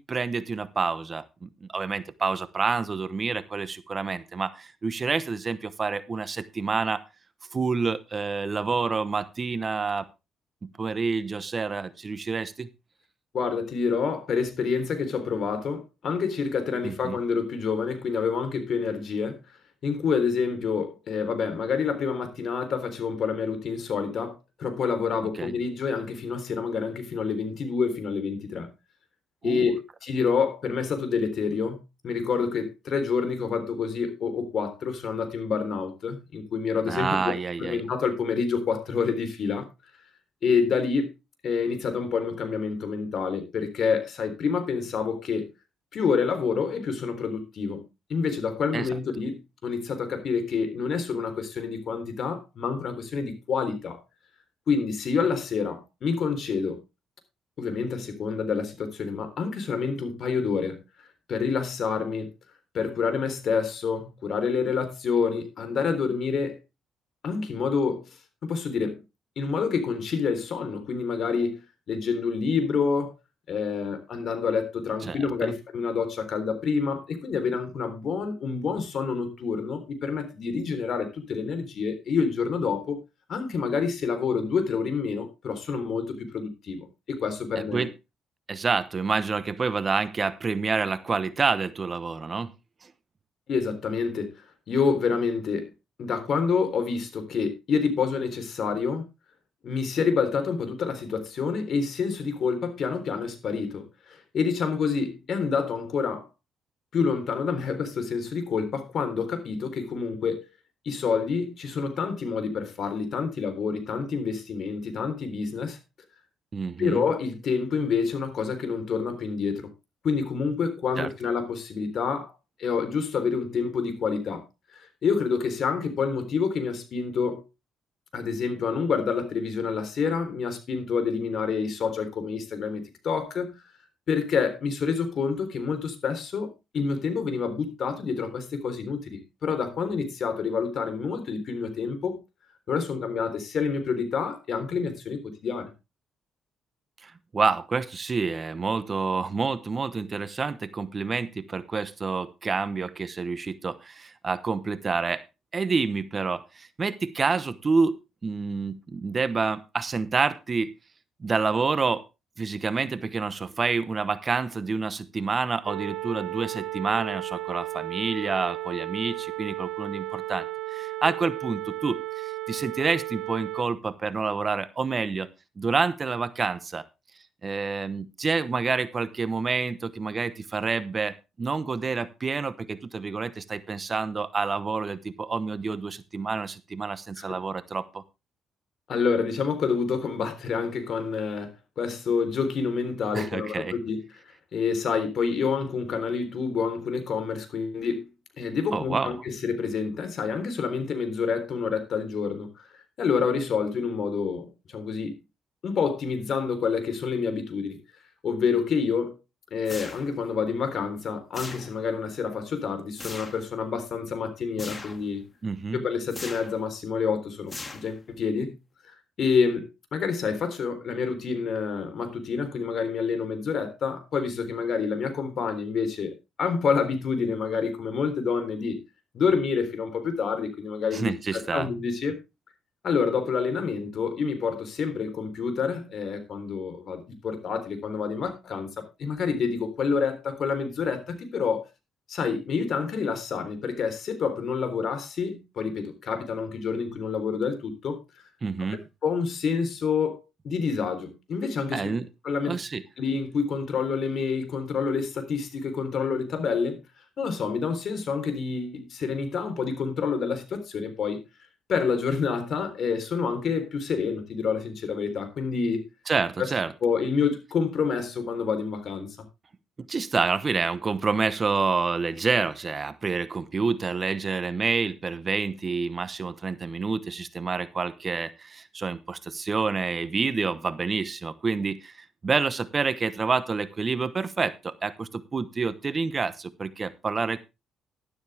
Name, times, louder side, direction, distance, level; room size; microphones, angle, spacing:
voice 1, 0.0-7.0 7.5-10.1 10.6-12.7 16.8-17.1 25.3-25.5 29.4-29.7 36.9-37.8 48.7-48.9 75.1-75.5 87.7-87.9 88.5-92.5 116.5-117.0 121.0-121.1 147.0-155.2 155.5-160.7 161.2-162.0 162.4-175.3 175.6-176.8 177.4-188.0 193.1-193.7 198.7-199.1 215.4-215.8 230.9-231.7 248.4-248.8 251.7-252.1 252.5-252.8 266.1-266.7 269.9-282.0 282.2-287.4, right 4 dB, 35° right, 1.0 m, -28 dB
voice 2, 13.3-19.4 19.8-28.7 29.4-37.3 37.6-39.6 40.4-41.1 41.4-45.5 45.9-47.8 48.1-54.0 54.7-56.8 57.6-60.8 61.3-62.3 62.7-66.6 67.2-68.1 68.4-69.0 69.4-71.6 71.9-73.1 73.5-83.0 83.3-87.9 93.5-95.7 96.0-99.1 99.6-106.3 106.9-110.4 110.9-115.8 116.8-119.7 120.0-122.3 122.6-124.4 124.7-127.4 128.1-133.6 134.1-142.2 142.7-145.7 187.2-187.4 188.9-194.0 194.5-198.1 198.4-202.7 203.0-205.2 205.6-207.8 208.2-209.2 209.5-215.2 215.7-218.6 218.8-228.8 229.1-232.2 232.8-241.7 242.1-248.0 248.6-248.7 249.0-251.8 252.2-252.6 253.0-256.8 257.2-261.2 261.7-265.8 266.4-266.5 266.8-269.2, left 5 dB, 60° left, 3.7 m, -28 dB
sound 1, 165.7-173.6, right 18 dB, 90° right, 0.9 m, -34 dB
sound 2, 209.6-210.3 211.3-212.0 213.0-213.5 214.6-215.1 216.1-216.6 217.5-218.2, left 3 dB, 25° left, 2.0 m, -40 dB
12.0 x 12.0 x 3.4 m
cardioid pair, 90°, 0 cm